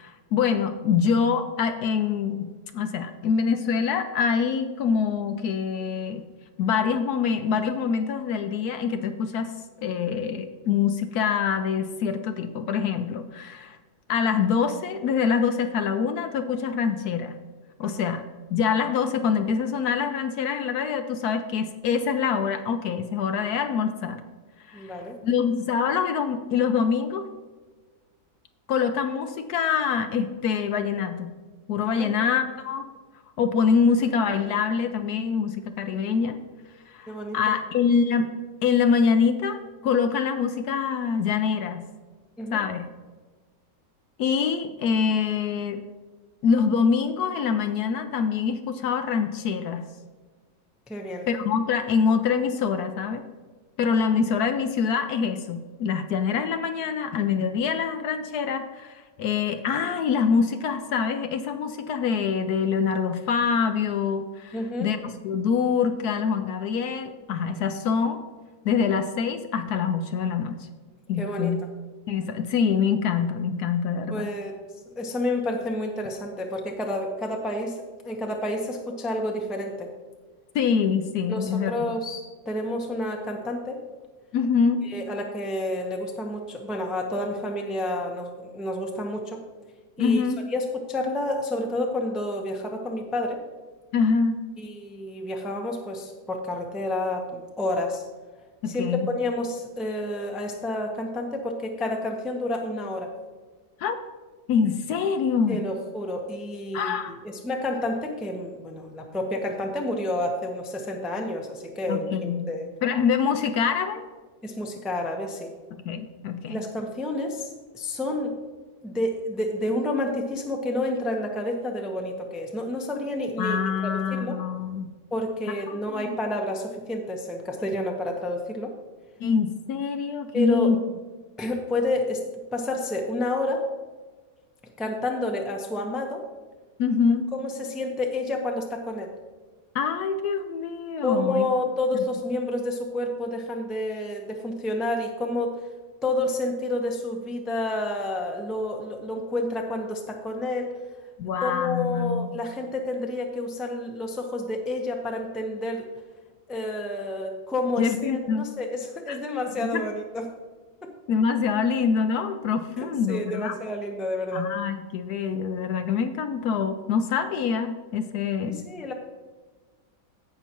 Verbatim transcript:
Bueno, yo a- en, o sea, en Venezuela hay como que varios, momen- varios momentos del día en que tú escuchas eh, música de cierto tipo. Por ejemplo, a las doce, desde las doce hasta la una, tú escuchas ranchera. O sea, ya a las doce cuando empieza a sonar las rancheras en la radio, tú sabes que es, esa es la hora, ok, esa es hora de almorzar. Vale. Los sábados y, dom- y los domingos colocan música, este, vallenato, puro Ah, vallenato, o ponen música bailable también, música caribeña. qué Ah, bonito. en la, en la mañanita colocan las músicas llaneras, Ujú. ¿sabes? Y eh, los domingos en la mañana también he escuchado rancheras, Qué pero en bien. otra, en otra emisora, ¿sabes? Pero la emisora de mi ciudad es eso, las llaneras en la mañana, al mediodía las rancheras. Eh, ah, y las músicas, ¿sabes? Esas músicas de, de Leonardo Fabio, de Ujú. Rocío Dúrcal, Juan Gabriel, ajá, esas son desde las seis hasta las ocho de la noche. Qué Y tú- bonito. esa- sí, me encanta, me encanta, de verdad. Pues eso a mí me parece muy interesante porque cada, cada país, en cada país se escucha algo diferente. Sí, sí, es verdad. Nosotros tenemos una cantante eh, Ujú, a la que le gusta mucho, bueno, a toda mi familia nos, nos gusta mucho y solía ujú, escucharla sobre todo cuando viajaba con mi padre ajá, y viajábamos pues por carretera horas. ok. Siempre poníamos eh, a esta cantante porque cada canción dura una hora. ¡Ah! ¿En Te serio? lo juro. Y es una cantante que, bueno, la propia cantante murió hace unos sesenta años, así que Ok. imagínate, ¿Pero es de música árabe? es música árabe, sí. Ok, ok. Y las canciones son de, de- de un romanticismo que no entra en la cabeza de lo bonito que es. No, no sabría ni, ni- ni traducirlo Wow. porque no hay Ah, palabras suficientes en castellano para traducirlo, ¿en serio? Qué lindo. pero puede est- pasarse una hora cantándole a su amado Ujú. cómo se siente ella cuando está con él. Ay, Dios mío. Cómo todos los miembros de su cuerpo dejan de, de funcionar y cómo todo el sentido de su vida lo, lo- lo encuentra cuando está con él, cómo Wow. la gente tendría que usar los ojos de ella para entender eh, cómo es él. No Jefferson. sé, es, es demasiado bonito. Demasiado lindo, ¿no? Profundo, Sí, ¿verdad? demasiado lindo, de verdad. Ay, qué bello, de verdad que me encantó. No sabía Sí, ese. sí, la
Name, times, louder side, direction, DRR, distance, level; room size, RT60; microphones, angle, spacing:
voice 1, 0.0-6.2 6.6-9.5 9.8-13.8 14.1-17.4 17.8-18.2 18.5-24.2 24.7-27.3 28.7-31.3 31.7-32.8 33.4-36.4 36.9-38.3 38.6-41.8 42.5-42.9 44.2-45.8 46.4-49.8 51.3-53.2 53.8-65.0 65.2-68.2 68.6-70.6 71.1-71.6 72.1-74.3 80.5-81.9 84.3-84.8 90.0-90.4 93.9-94.4 98.6-99.1 103.8-104.0 104.5-105.6 106.7-107.2 111.9-112.5 112.8-114.0 115.7-116.6 123.4-124.9 125.7-126.2 129.2-130.8 136.8-137.3 139.7-141.5 141.9-142.0 151.2-152.4 157.8-158.5 159.1-159.2 159.6-159.8 161.1-163.5 164.3-168.7, left 6 dB, 70° left, 8 dB, 1.0 m, -25 dB
voice 2, 24.7-25.2 32.0-32.2 37.1-37.4 42.4-42.6 50.9-51.3 64.5-64.9 71.2-71.5 74.1-74.5 74.9-77.8 78.0-79.9 81.3-82.2 82.5-83.8 84.8-89.4 90.0-90.2 90.5-93.4 94.6-98.0 98.7-98.9 99.1-103.1 105.5-112.7 114.4-115.5 116.5-117.5 117.7-118.4 118.8-124.4 125.1-128.7 130.3-130.7 131.4-132.2 132.5-133.7 134.8-136.2 137.3-139.1 141.0-145.5 146.0-150.7 151.4-155.9 156.5-160.3 160.8-160.9 162.8-164.5 168.4-168.9, left 1 dB, ahead, 2 dB, 0.5 m, -29 dB
16.0 x 5.7 x 3.0 m, 1.4 s
omnidirectional pair, 1.9 m